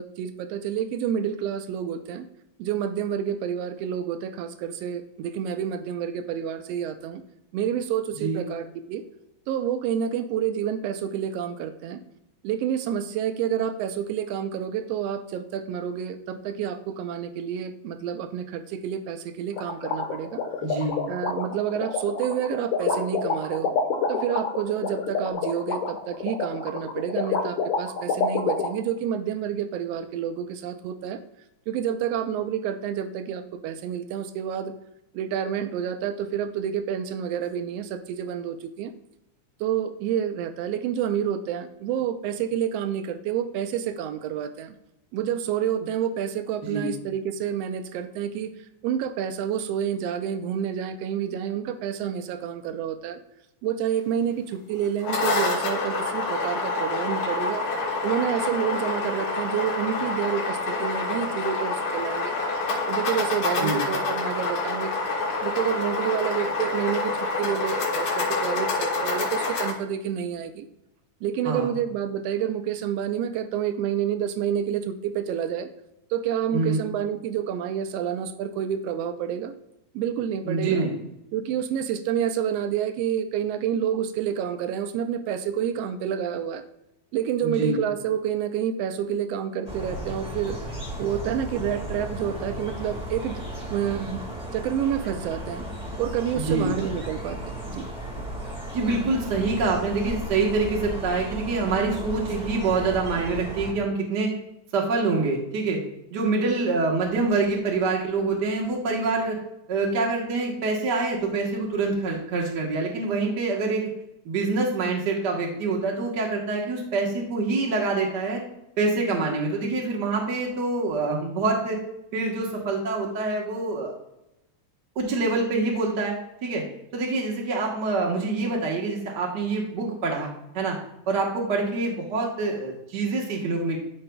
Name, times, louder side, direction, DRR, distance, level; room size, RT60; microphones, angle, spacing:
voice 1, 0.0-2.3 2.6-7.2 7.5-9.0 9.5-12.0 12.4-20.4 21.1-23.7 24.1-31.2 31.7-34.7 35.1-38.9 39.6-44.7 45.1-48.5 48.8-53.2 53.6-57.6 58.0-62.3 62.9-64.9 65.4-70.7 71.2-75.7 76.1-79.5 79.9-80.8 81.3-86.6 87.1-90.6 91.0-94.2 94.5-95.7 96.0-97.4 97.7-97.9, right 9 dB, 80° right, 9 dB, 1.5 m, -29 dB
sound 1, 19.6-28.7, left 6 dB, 55° left, 1.5 m, -27 dB
voice 2, 20.6-21.0 46.6-46.9 63.6-63.8 71.4-71.7 76.5-76.8 80.4-80.9 87.4-87.8 96.3-96.7 98.7-104.3 104.7-105.8 106.1-109.4 109.7-113.9 114.2-118.4 118.8-121.8 122.1-123.9 124.9-126.1 126.4-126.6 126.9-130.8 131.1-133.8, right 3 dB, 50° right, -1 dB, 1.3 m, -26 dB
sound 2, 54.8-69.7, left 3 dB, 85° left, 3.3 m, -27 dB
sound 3, 89.6-103.7, equal, 5° right, 0.7 m, -35 dB
13.0 x 5.3 x 2.3 m, 0.87 s
omnidirectional pair, 3.4 m